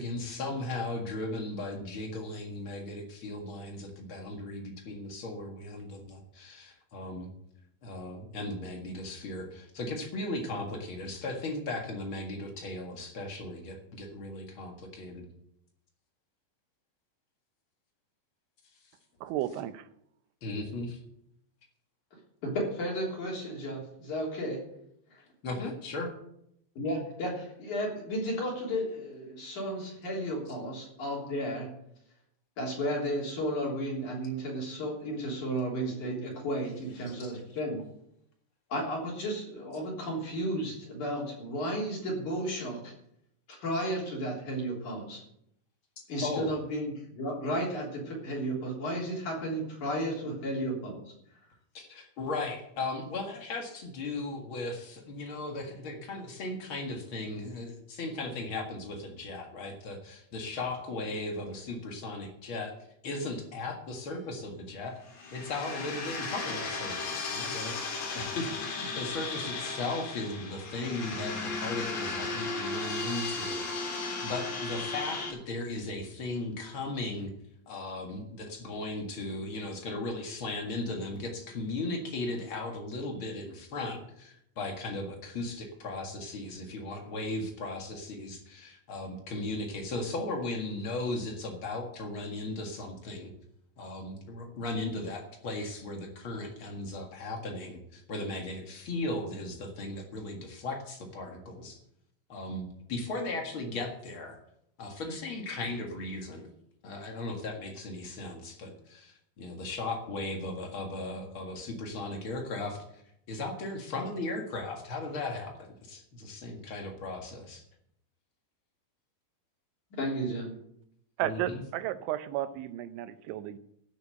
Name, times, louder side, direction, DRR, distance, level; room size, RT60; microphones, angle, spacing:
voice 1, 0.0-7.3 7.8-15.2 20.4-21.0 25.4-26.1 37.2-37.3 46.2-46.5 51.7-62.7 63.0-65.0 65.3-77.3 77.7-93.3 93.8-101.8 102.3-104.4 104.8-106.5 106.8-113.0 113.3-117.6 121.2-121.6, left 2 dB, 80° left, 2 dB, 1.1 m, -37 dB
voice 2, 19.2-19.9 121.2-123.6, right 13 dB, 80° right, 12 dB, 3.0 m, -33 dB
voice 3, 22.4-24.6 25.1-25.2 26.8-31.7 32.6-37.8 38.7-42.9 43.5-45.2 46.1-51.1 120.0-120.5, equal, 45° left, -2 dB, 4.5 m, -33 dB
sound 1, 65.0-75.3, left 3 dB, 60° left, 4.7 m, -35 dB
14.5 x 6.9 x 7.9 m, 0.75 s
omnidirectional pair, 5.4 m